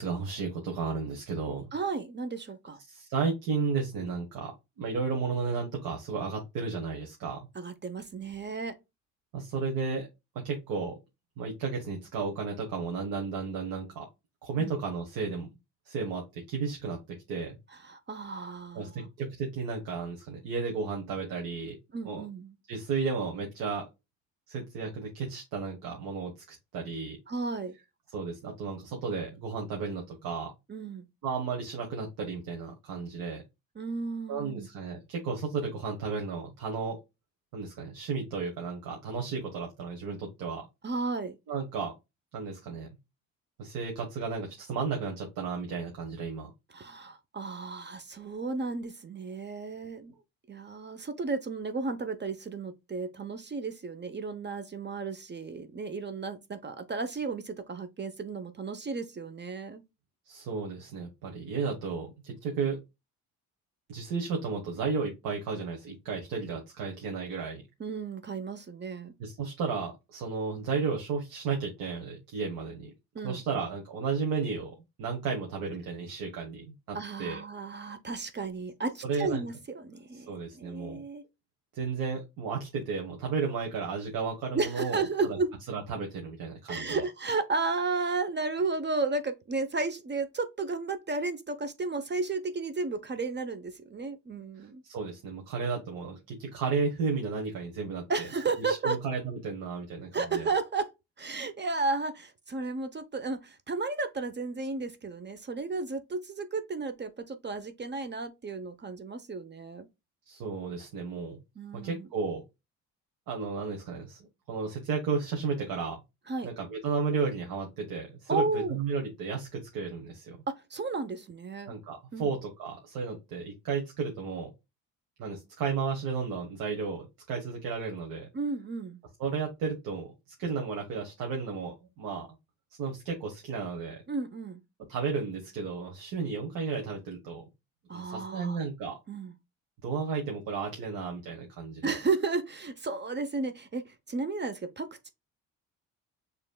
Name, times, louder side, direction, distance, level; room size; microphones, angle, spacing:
voice 1, 0.0-1.7 2.9-4.5 4.8-7.4 9.3-10.1 10.3-11.0 11.4-14.0 14.4-15.5 15.8-17.0 17.3-17.6 18.7-21.8 22.0-22.2 22.7-23.8 24.5-27.2 28.1-30.5 31.2-33.4 34.3-37.0 37.5-40.6 41.5-41.9 42.3-42.9 43.6-46.5 60.2-62.8 63.9-67.6 69.2-72.9 73.2-77.4 79.0-79.5 80.1-81.0 81.7-85.4 85.7-87.0 94.6-98.3 98.6-100.5 110.3-111.4 111.7-112.4 113.3-116.0 116.4-120.4 121.7-124.5 125.2-128.3 129.2-130.1 130.4-132.3 132.8-134.0 134.9-137.4 137.9-139.0 139.8-142.0, right 5 dB, 75° right, 1.3 m, -33 dB
voice 2, 1.7-2.8 7.5-8.8 14.6-14.7 17.7-19.1 21.9-22.5 27.3-27.7 30.7-31.1 33.8-34.7 40.8-41.3 46.7-50.1 50.5-59.8 67.8-69.1 73.1-73.4 76.9-81.2 84.5-85.5 86.7-94.8 98.1-99.0 100.1-100.9 101.2-109.9 111.6-112.1 116.3-116.5 118.3-118.8 120.5-121.7 122.1-122.3 128.3-129.0 134.1-134.6 137.9-138.6 139.1-139.3 141.8-145.1, right 3 dB, 30° right, 0.8 m, -33 dB
5.2 x 3.2 x 2.2 m
supercardioid pair, 65°, 34 cm